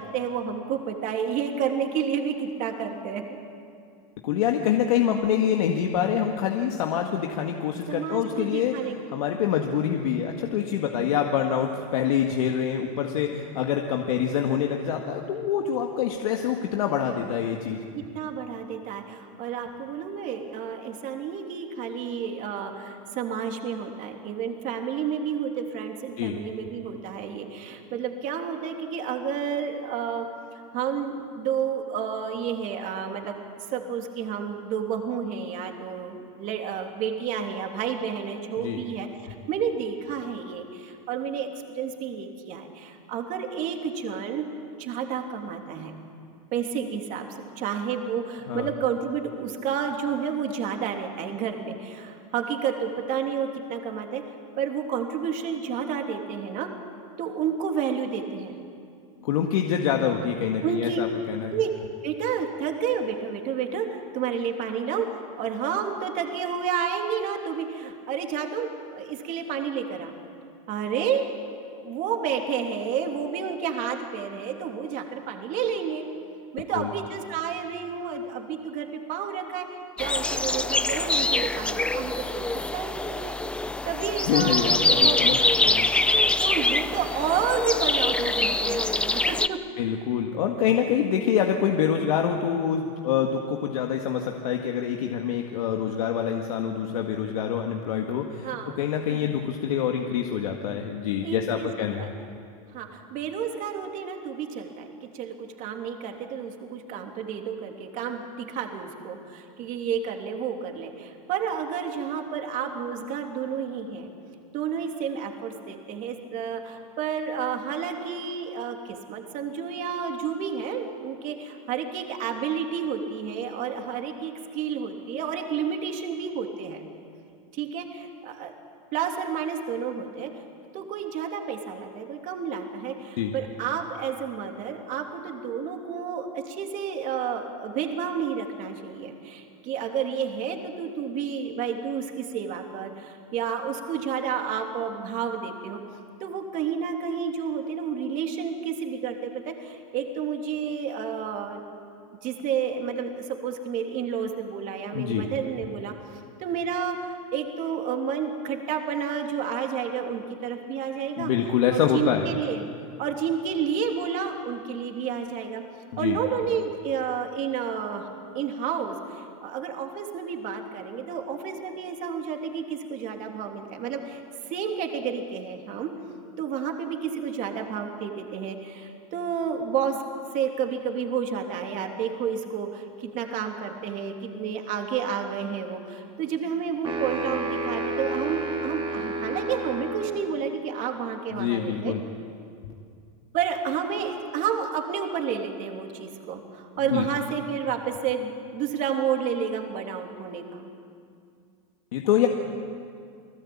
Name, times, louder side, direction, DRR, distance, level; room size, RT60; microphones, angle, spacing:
voice 1, 0.0-3.4 7.9-9.2 17.9-30.3 30.7-33.4 33.7-44.4 44.8-45.9 46.5-54.2 54.6-56.7 57.2-58.6 60.6-61.0 61.5-61.7 62.0-70.2 70.7-71.2 71.7-76.0 76.5-79.7 80.0-83.4 83.8-85.4 86.4-89.6 98.4-98.8 99.1-99.3 101.2-102.1 102.7-104.9 105.1-114.1 114.5-126.8 127.5-128.5 128.9-130.3 130.7-145.8 146.2-151.6 152.2-161.3 161.7-162.7 163.0-165.6 166.0-168.1 168.3-174.2 174.5-175.9 176.4-180.0 180.3-192.0 193.3-200.7, right 7 dB, 45° right, 3 dB, 3.1 m, -30 dB
voice 2, 4.2-8.8 9.1-17.8 26.2-26.4 38.6-38.8 48.5-48.7 59.2-61.6 76.7-76.9 84.3-85.4 85.6-85.9 89.8-98.5 98.8-102.1 133.2-133.3 154.9-155.3 161.2-162.3 165.9-166.2 191.3-192.0 192.6-192.7 196.9-197.1 201.9-202.3, left 9 dB, 80° left, 2 dB, 1.9 m, -26 dB
sound 1, 80.0-89.5, left 2 dB, 5° left, 0.6 m, -24 dB
sound 2, 186.8-190.2, right 2 dB, 25° right, 3.1 m, -30 dB
29.5 x 19.5 x 8.7 m, 2.3 s
supercardioid pair, 125°, 18 cm